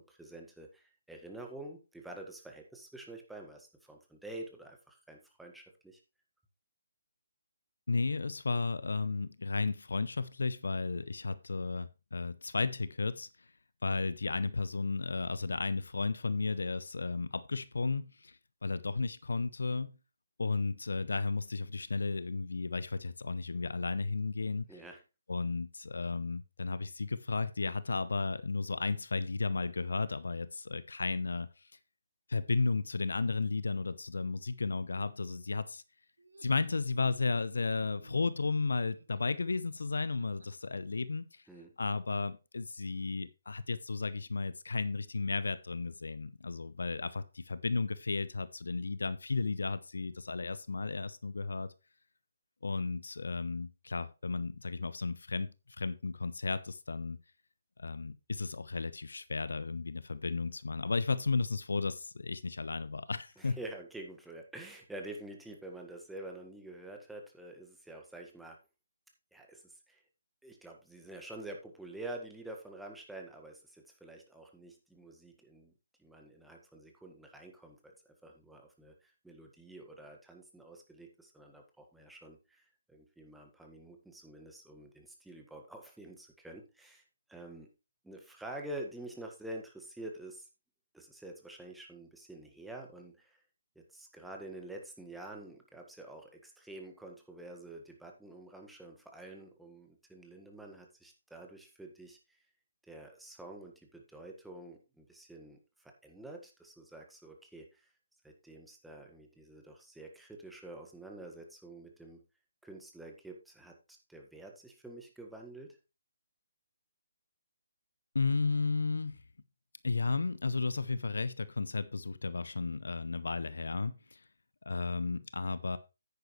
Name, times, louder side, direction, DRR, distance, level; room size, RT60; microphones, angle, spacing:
voice 1, 0.0-6.0 24.7-25.0 41.5-41.7 63.4-68.6 69.3-70.0 70.4-75.7 76.0-77.9 78.2-82.6 82.9-87.0 87.3-87.7 88.0-90.5 90.9-93.4 93.7-102.4 102.8-107.9 108.2-112.2 112.6-115.8, right 2 dB, 5° right, 2 dB, 1.6 m, -48 dB
voice 2, 7.9-13.3 13.8-20.0 20.4-24.7 25.3-31.5 32.3-35.8 36.4-41.4 41.8-51.7 52.6-55.5 55.8-57.2 57.8-63.6 118.1-119.2 119.8-124.2 124.7-125.8, left 4 dB, 75° left, 15 dB, 0.7 m, -34 dB
Laughter, 36.1-40.7, right 3 dB, 80° right, 1.1 m, -55 dB
9.7 x 9.6 x 3.2 m, 0.29 s
figure-of-eight pair, 145°, 0 cm